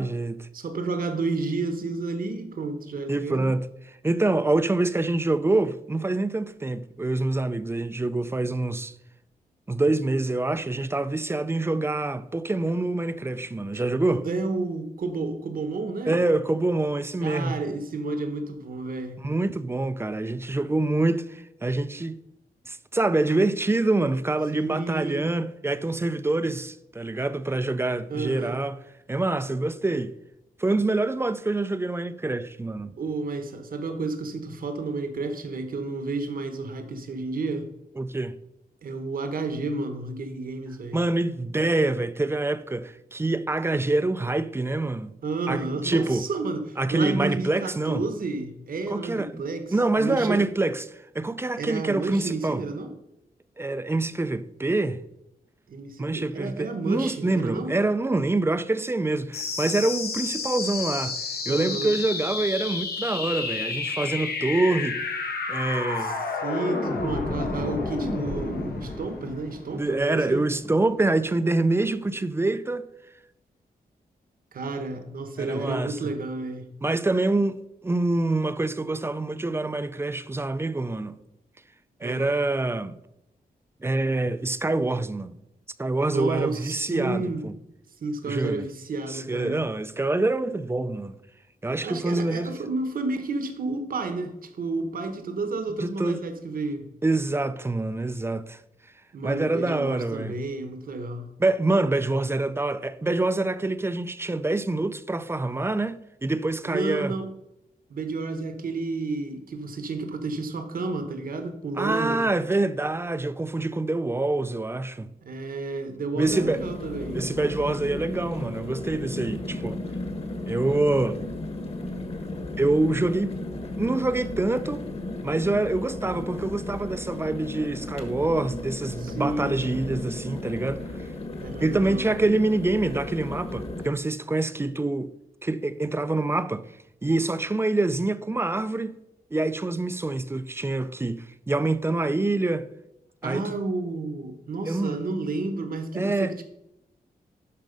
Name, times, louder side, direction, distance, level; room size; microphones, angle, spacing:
voice 1, 0.0-0.4 3.1-3.7 4.0-8.9 9.7-14.2 16.1-17.5 19.2-22.2 22.7-28.8 29.1-30.1 30.6-32.9 38.0-38.3 40.9-45.1 45.5-46.2 46.8-48.0 48.9-49.4 49.7-52.6 53.6-55.0 56.0-61.2 61.5-65.0 65.5-66.2 69.7-72.9 75.4-76.1 76.8-77.6 77.8-81.2 82.0-83.0 83.8-85.4 85.8-87.5 88.2-88.6 89.1-91.2 91.6-92.5 95.8-96.2 97.0-98.6 99.2-100.3 101.4-107.1 111.8-115.1 116.2-116.7 117.1-119.8 120.4-121.2 122.6-123.3 123.8-124.8 125.2-130.8 131.6-135.1 135.4-136.6 137.0-139.0 139.3-142.7 143.2-143.5 144.7-145.0 145.9-146.3, right 2 dB, 15° right, 0.4 m, -26 dB
voice 2, 0.5-3.5 14.1-16.2 17.2-19.2 24.5-25.3 28.1-28.6 33.0-37.7 38.8-41.0 45.2-50.4 51.6-52.9 55.7-57.8 61.5-61.9 66.0-70.5 74.5-76.7 82.0-82.3 86.1-87.5 88.0-89.7 91.8-96.9 99.1-101.3 106.6-107.3 107.9-112.3 115.2-117.2 129.0-129.8 131.4-132.1 143.2-146.4, right 3 dB, 65° right, 1.3 m, -31 dB
sound 1, 59.3-70.3, left 3 dB, 85° left, 1.6 m, -30 dB
sound 2, 116.2-133.9, left 2 dB, 40° left, 1.4 m, -35 dB
12.0 x 5.2 x 5.3 m
wide cardioid pair, 160°, 16 cm